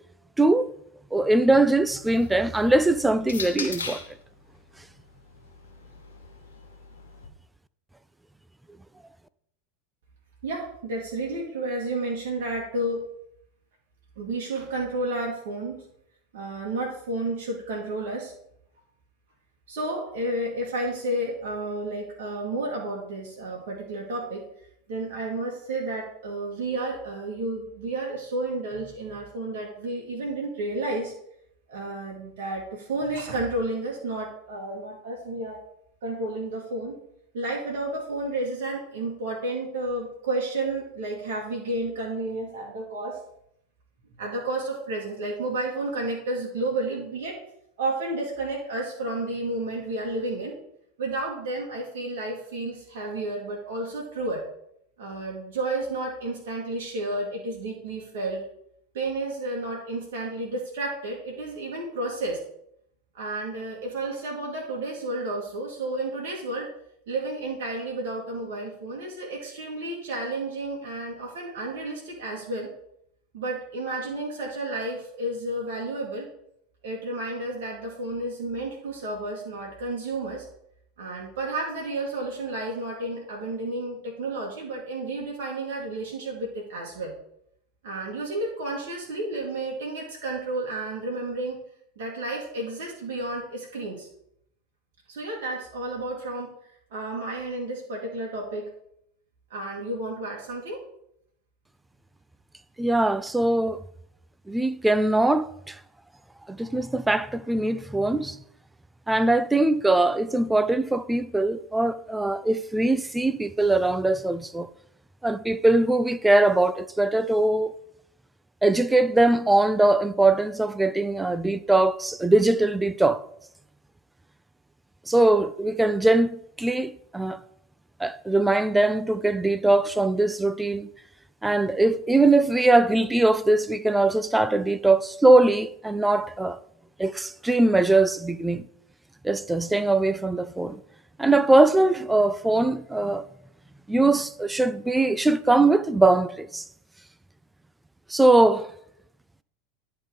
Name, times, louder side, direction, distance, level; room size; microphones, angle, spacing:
voice 1, 0.4-0.7 1.1-4.0 102.8-103.8 104.5-105.8 106.5-108.4 109.1-114.7 115.2-117.7 118.6-123.2 125.1-127.4 128.0-130.9 131.4-136.6 137.0-138.6 139.2-140.8 141.2-143.3 143.9-146.6 148.1-148.7, right 2 dB, 10° right, 0.4 m, -21 dB
sound 1, 1.7-4.2 5.2-7.3, left 4 dB, 80° left, 1.2 m, -39 dB
voice 2, 10.4-13.0 14.2-15.8 16.3-18.3 19.7-24.4 24.9-31.1 31.7-35.6 36.0-37.0 37.3-43.2 44.2-47.4 47.8-50.6 51.0-54.4 55.0-58.4 58.9-62.4 63.1-66.7 67.1-72.7 73.3-76.3 76.8-80.5 81.0-87.1 87.8-91.6 92.0-94.1 95.1-98.7 99.5-100.8, right 2 dB, 65° right, 1.8 m, -31 dB
10.5 x 3.7 x 5.1 m
figure-of-eight pair, 85°, 0 cm